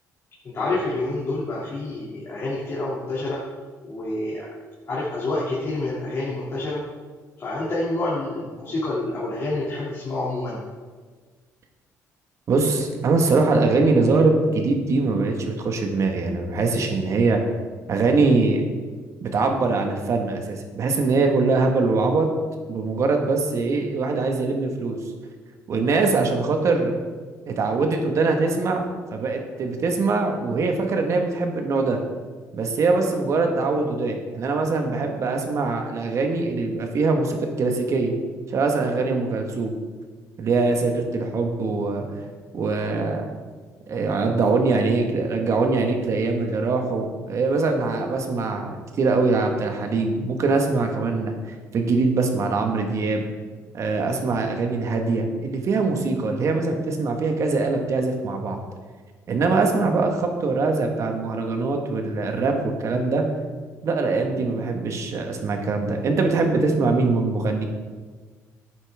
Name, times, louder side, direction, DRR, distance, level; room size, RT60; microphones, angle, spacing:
voice 1, 0.5-3.4 3.8-4.5 4.9-6.8 7.4-10.6, left 2 dB, 40° left, -7 dB, 2.6 m, -28 dB
voice 2, 12.5-17.5 17.9-18.6 19.2-22.3 22.7-25.0 25.7-26.9 27.5-28.8 29.1-32.0 32.5-38.1 38.5-39.7 40.4-42.0 42.5-43.3 43.9-51.3 51.7-53.2 53.7-58.6 59.3-63.2 63.8-67.6, right 3 dB, 50° right, 4 dB, 1.6 m, -22 dB
11.5 x 8.1 x 3.6 m, 1.4 s
cardioid pair, 100°, 6 cm